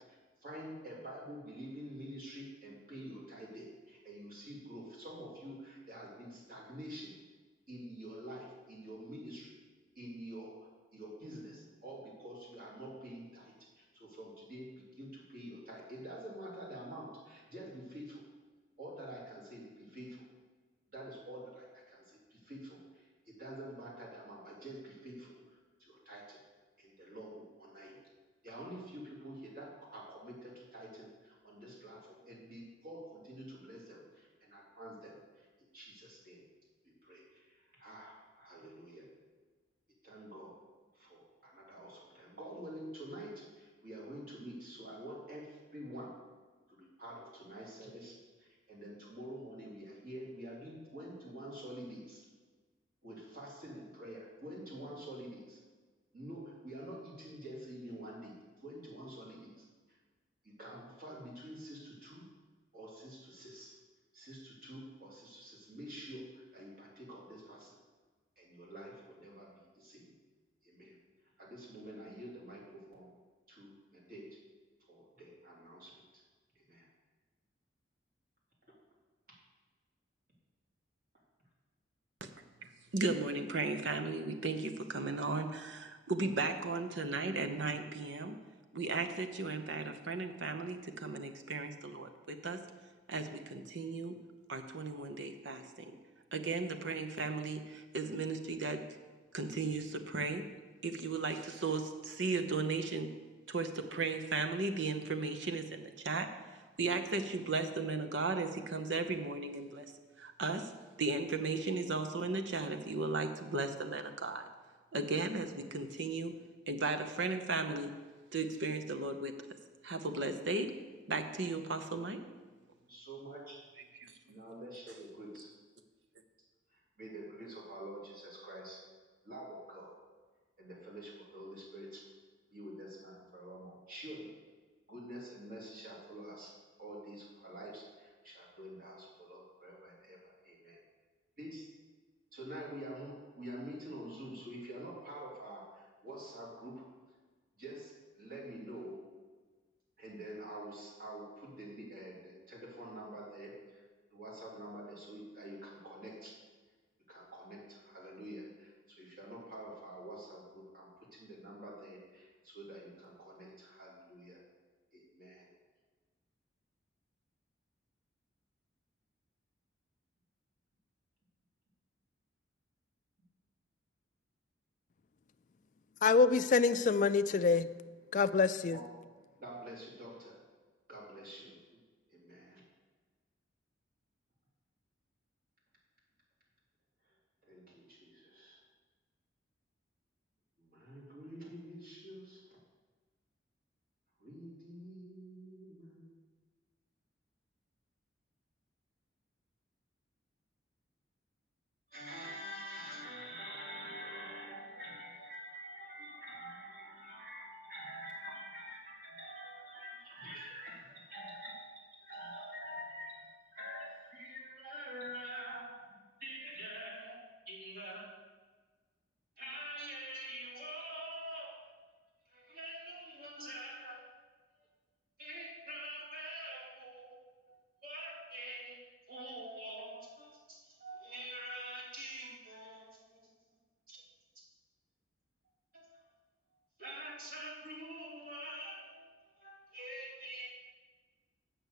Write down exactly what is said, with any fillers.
Find a Bible believing ministry and pay your tithing, and you see growth. Some of you, there has been stagnation in your life, in your ministry, in your your business, all because you are not paying tithe. So from today, begin to pay your tithe. It doesn't matter the amount, just be faithful. All that I can say is be faithful. That is all that I, I can say. Be faithful. It doesn't matter the amount, but just be faithful to your tithing, and the Lord will honor you. There are only few people here that are committed to tithing on this platform, and may God continue to bless them and advance them. In Jesus' name, we pray. Ah, hallelujah. We thank God for another awesome time. God willing, tonight we are going to meet. So I want everyone to be part of tonight's service. And then tomorrow morning we are here. We are doing twenty-one solid days with fasting and prayer. twenty-one solid days. No, we are not eating just even one day. twenty-one solid days. You can fast between six to two or six to six. six to two or six to six. Make sure that you partake of this fasting, and your life will never be the same. Amen. At this moment, I yield the microphone to Nadej for the announcement. Amen. Good morning, praying family. We thank you for coming on. We'll be back on tonight at nine p m We ask that you invite a friend and family to come and experience the Lord with us as we continue our twenty-one day fasting. Again, the praying family is ministry that continues to pray. If you would like to sow, see a donation towards the praying family, the information is in the chat. We ask that you bless the man of God as he comes every morning and bless us. The information is also in the chat if you would like to bless the man of God. Again, as we continue, invite a friend and family to experience the Lord with us. Have a blessed day. Back to you, Apostle Mike. So much. Thank you. Now let's share the grace. May the grace of our Lord Jesus Christ, love of God, and the fellowship of the Holy Spirit be with us now and forevermore. Surely, goodness and mercy shall follow us all days of our lives. We shall dwell in the house of the Lord forever and ever. Amen. Please, tonight we are we are meeting on Zoom. So if you are not part of our WhatsApp group, just let me know, and then I will I will put the uh, the telephone number there, the WhatsApp number there, so that you can connect. You can connect. Hallelujah. So if you are not part of our WhatsApp group, I'm putting the number there so that you can connect. Hallelujah. Amen. I will be sending some money today. God bless you. God bless you, Doctor. God bless you. Amen. Thank you, Jesus. My gracious Redeemer,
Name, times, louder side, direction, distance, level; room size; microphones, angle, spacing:
voice 1, 0.0-7.1 7.7-9.5 9.9-18.2 18.8-20.2 20.9-26.4 26.8-28.0 28.4-35.5 35.7-36.4 37.0-39.1 40.0-40.6 40.9-46.1 46.7-52.2 53.0-55.6 56.1-59.6 60.4-62.2 62.7-63.7 64.1-67.8 68.4-70.1 70.6-71.0 71.4-73.1 73.5-74.4 74.9-76.0 76.5-76.9 122.8-123.6 124.3-125.5 127.0-128.8 129.2-129.9 130.6-132.0 132.5-134.3 134.9-136.5 136.8-140.8 141.4-141.6 142.3-146.8 147.6-149.0 150.0-153.5 154.1-156.3 157.1-164.4 164.9-165.5 178.7-178.8 179.4-180.4 180.9-181.8 182.1-182.6 187.4-188.6 190.6-192.4 194.2-196.1 201.9-218.1 219.4-221.7 222.3-224.0 225.2-228.8 229.1-233.3 233.9-234.0 235.7-235.9 236.8-239.1 239.4-240.5, right 1 dB, 50° right, 3.4 m, -47 dB
voice 2, 82.6-88.4 88.7-92.6 93.1-94.2 94.5-95.7 96.3-98.8 99.3-100.4 100.8-103.1 103.5-106.3 106.8-109.9 110.2-110.7 111.0-114.4 114.9-116.3 116.7-117.9 118.3-119.3 119.8-120.7 121.1-122.2 124.0-124.1, right 3 dB, 85° right, 0.9 m, -36 dB
voice 3, 176.0-177.7 178.1-178.8, left 4 dB, 45° left, 0.4 m, -26 dB
8.2 x 6.2 x 8.2 m
head